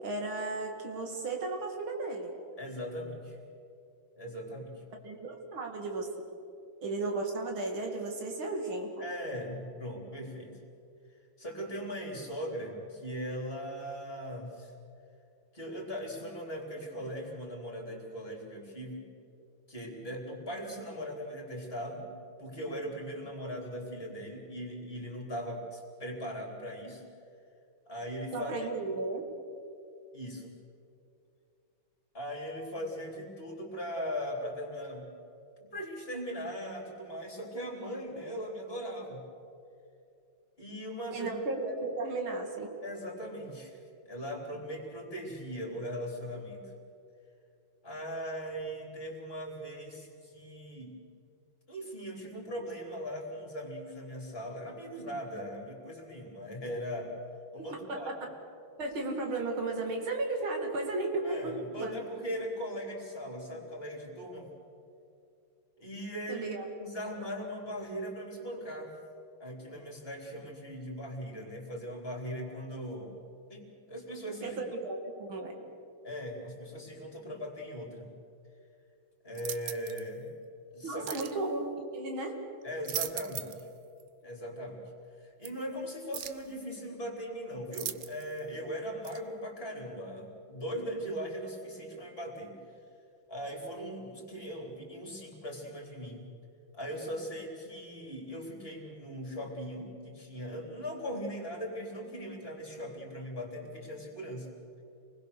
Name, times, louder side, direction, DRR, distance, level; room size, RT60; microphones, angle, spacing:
voice 1, 0.0-2.3 4.9-6.1 6.8-9.0 28.3-29.2 41.1-42.7 57.7-58.2 58.8-62.0 66.3-66.6 74.4-75.6 80.8-82.4, right 2 dB, 80° right, 2 dB, 3.2 m, -35 dB
voice 2, 2.6-3.4 4.2-4.8 9.0-10.5 11.4-14.7 15.5-19.0 19.7-22.1 22.4-27.0 27.9-28.7 30.1-30.5 32.1-35.1 35.6-39.2 40.6-41.3 42.8-43.8 44.0-46.7 47.8-51.0 51.7-57.1 57.5-58.3 61.2-64.5 65.8-66.5 66.8-68.9 69.4-73.2 73.5-74.6 76.0-78.1 79.2-80.3 80.7-81.2 82.6-83.7 84.2-84.8 85.2-92.5 93.3-96.3 96.7-104.5, equal, 25° left, 0 dB, 3.8 m, -39 dB
sound 1, 79.3-80.1 81.1-81.4 82.6-83.7 84.0-84.1 85.4-85.5 86.1-86.5 87.7-88.4 89.0-89.2, right 10 dB, 60° right, 1.0 m, -39 dB
27.5 x 20.5 x 6.8 m, 2.6 s
omnidirectional pair, 2.2 m